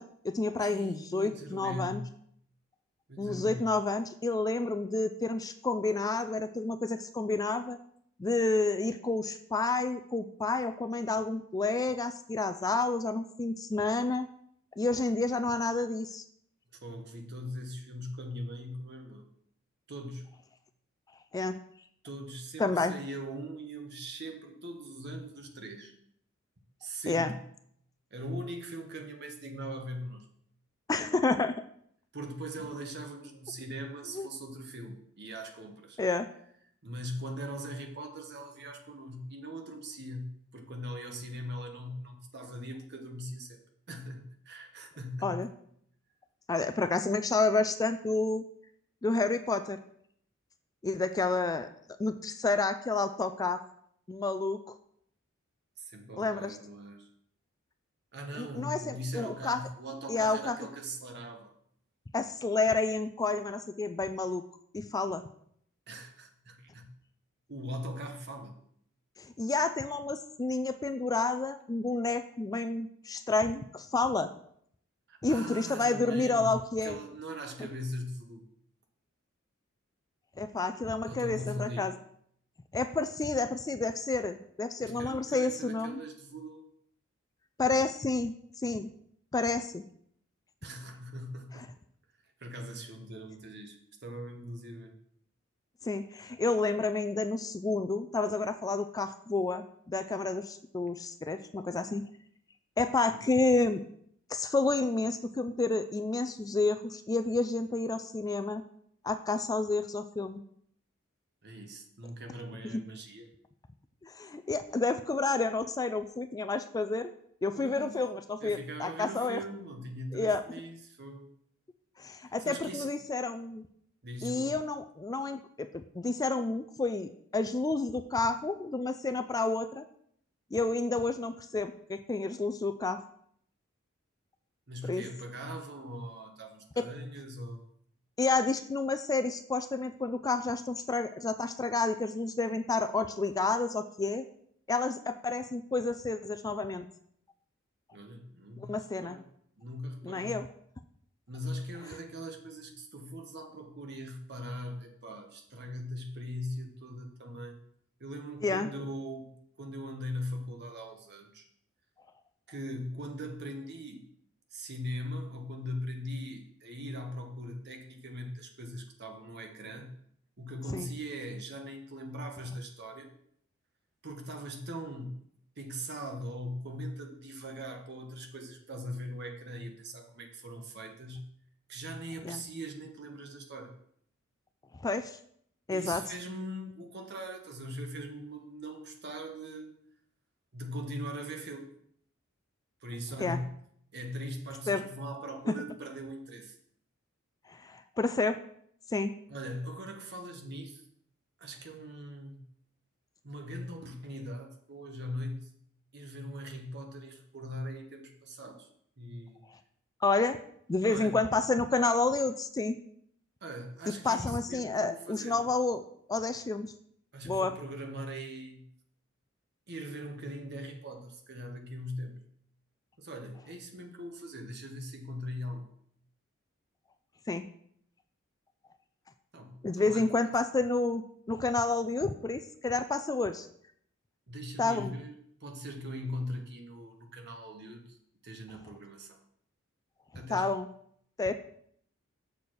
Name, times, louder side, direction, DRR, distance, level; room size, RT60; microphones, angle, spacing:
voice 1, 0.0-2.0 3.2-7.8 8.2-14.3 14.8-16.2 21.3-21.6 22.6-22.9 27.1-27.3 30.9-31.5 34.1-34.3 36.0-36.3 45.2-45.5 46.5-48.4 49.0-49.8 50.8-51.7 52.0-53.6 54.1-54.6 56.2-56.6 58.4-59.6 60.1-60.6 62.1-64.4 64.7-65.2 69.2-74.3 75.2-77.0 80.4-81.9 82.7-86.0 87.6-88.9 89.3-89.8 91.6-91.7 95.8-102.0 102.8-103.8 104.3-108.6 109.0-110.4 114.0-117.1 117.4-119.4 120.1-120.4 122.0-123.7 124.2-129.8 130.5-133.0 134.9-135.0 136.8-136.9 138.2-144.3 144.7-146.9 148.6-149.2 150.0-150.5 158.4-158.7 170.7-170.9 182.2-182.4 184.8-185.2 185.7-186.0 193.2-193.4 194.7-194.8 195.5-195.6 197.5-198.4 198.9-199.1 210.0-210.4 210.7-212.8 214.0-216.7 217.2-217.5 227.3-227.4 229.6-231.0 231.3-233.5 234.6-234.9 240.3-240.7 241.2-241.3, left 3 dB, 20° left, 9 dB, 0.3 m, -30 dB
voice 2, 0.6-2.1 3.1-3.7 16.8-19.3 19.9-20.4 22.0-25.9 26.8-27.4 28.1-30.3 32.1-36.0 36.8-43.6 43.9-45.5 55.8-57.1 58.1-61.5 65.9-66.9 67.5-68.6 75.1-78.5 81.1-82.0 84.8-86.7 90.6-91.6 92.4-95.0 103.1-103.3 111.4-113.3 117.5-118.1 118.4-121.3 122.4-122.9 124.0-124.6 134.7-137.6 147.9-149.2 149.6-150.5 151.3-157.6 158.0-161.5 162.5-164.1 164.5-169.9 170.4-173.1 174.0-175.3 175.6-181.3 181.7-183.8 185.7-189.8 190.5-191.7 192.8-193.6 193.9-196.6 199.3-200.8 201.4-202.4 203.2-205.5 205.9-208.7 209.0-209.4 210.8-211.2 213.4-215.4 217.1-218.7 219.7-222.2 223.0-225.7 229.3-230.1 234.3-235.1 235.4-238.0 238.2-239.2 240.1-240.6, equal, 55° right, 4 dB, 1.2 m, -41 dB
6.8 x 4.3 x 6.4 m, 0.66 s
head